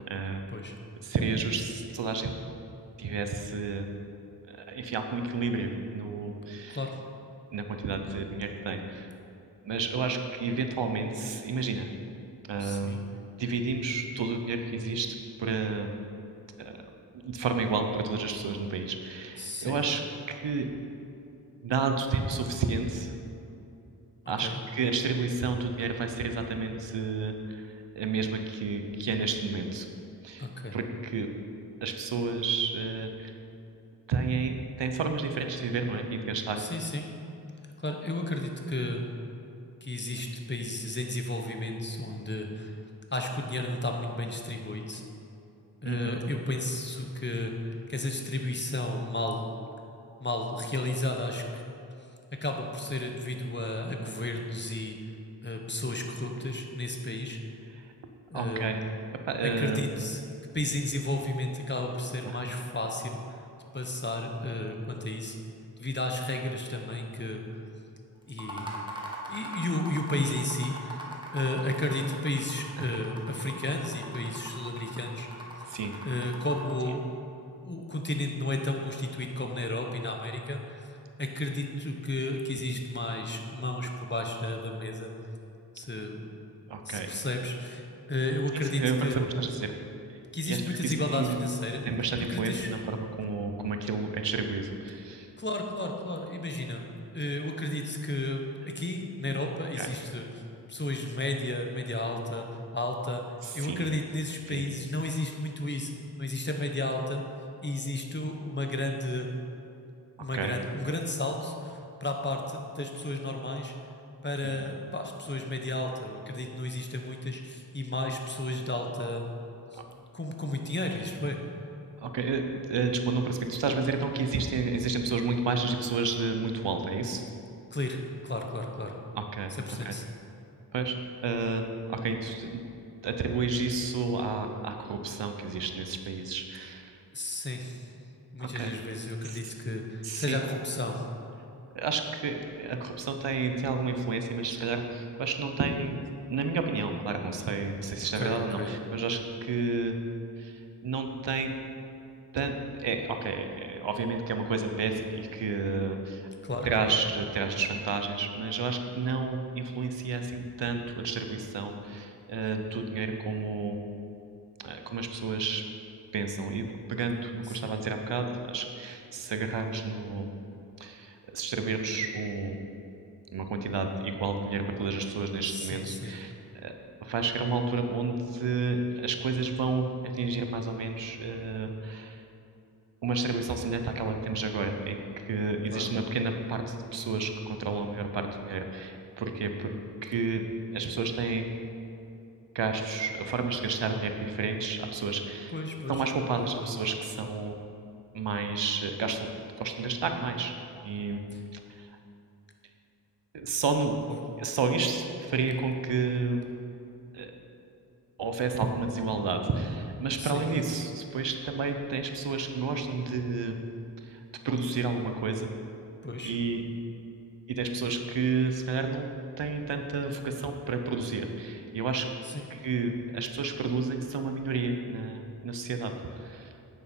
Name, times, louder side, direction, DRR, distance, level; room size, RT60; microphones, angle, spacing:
voice 1, 0.1-0.4 1.0-2.3 3.0-3.9 4.5-6.8 7.5-9.1 9.6-11.9 12.5-12.9 13.4-15.9 16.6-16.8 17.1-20.0 20.3-20.7 21.6-23.1 24.3-29.9 30.2-30.5 30.7-31.3 31.8-33.3 34.1-36.6 45.8-46.1 57.7-57.8 58.3-58.8 59.3-59.8 62.3-62.4 72.8-72.9 75.7-75.9 86.7-87.1 88.7-89.7 90.5-91.4 91.9-95.3 99.8-99.9 103.4-103.8 104.5-104.6 110.3-110.6 119.7-119.8 122.0-127.2 129.2-129.5 129.8-129.9 130.7-131.0 131.2-132.6 133.0-137.0 138.4-138.7 139.2-139.4 140.0-140.4 141.7-146.0 146.3-149.9 150.4-151.5 152.3-156.3 156.6-163.8 164.6-165.6 166.1-170.3 170.8-172.6 173.3-176.3 176.6-176.7 177.0-182.2 183.0-189.7 190.0-190.4 190.7-191.5 192.5-195.5 195.9-197.5 198.1-199.3 199.6-200.5 200.8-201.2 201.5-201.9 203.3-203.9 204.4-206.4 207.1-207.3 208.2-213.5 214.0-214.2 214.4-215.5 216.2-216.6 217.6-219.1 219.4-222.1 222.5-226.5, right 4 dB, 80° right, 6 dB, 0.8 m, -31 dB
voice 2, 12.6-13.0 19.4-19.8 24.2-24.6 30.4-30.8 36.6-37.1 37.8-39.0 39.8-42.8 43.1-45.0 45.8-49.5 50.2-51.6 52.4-55.0 55.4-57.4 58.3-58.7 59.4-60.2 60.5-63.5 63.7-65.4 65.8-67.6 68.3-68.7 69.3-71.0 71.3-75.3 76.0-77.1 77.6-85.1 85.7-86.3 86.8-89.2 90.3-91.8 92.3-92.8 95.4-96.9 97.1-103.2 103.5-105.9 106.2-107.2 107.6-109.3 110.2-113.7 114.2-119.3 119.7-119.8 120.1-121.4 127.7-128.0 128.2-129.0 129.5-130.0 137.1-137.9 138.3-141.0 148.1-148.7 156.4-156.9 167.4-167.6 175.4-176.1 185.7-185.9 195.5-196.0 196.5-196.7 201.3-201.4 204.1-204.2 210.2-210.5 216.0-216.4 222.2-222.4, left 1 dB, 25° left, 3 dB, 1.3 m, -33 dB
sound 1, 68.3-76.9, right 1 dB, 10° right, 1.8 m, -41 dB
9.1 x 6.6 x 5.4 m, 2.7 s
cardioid pair, 40°, 43 cm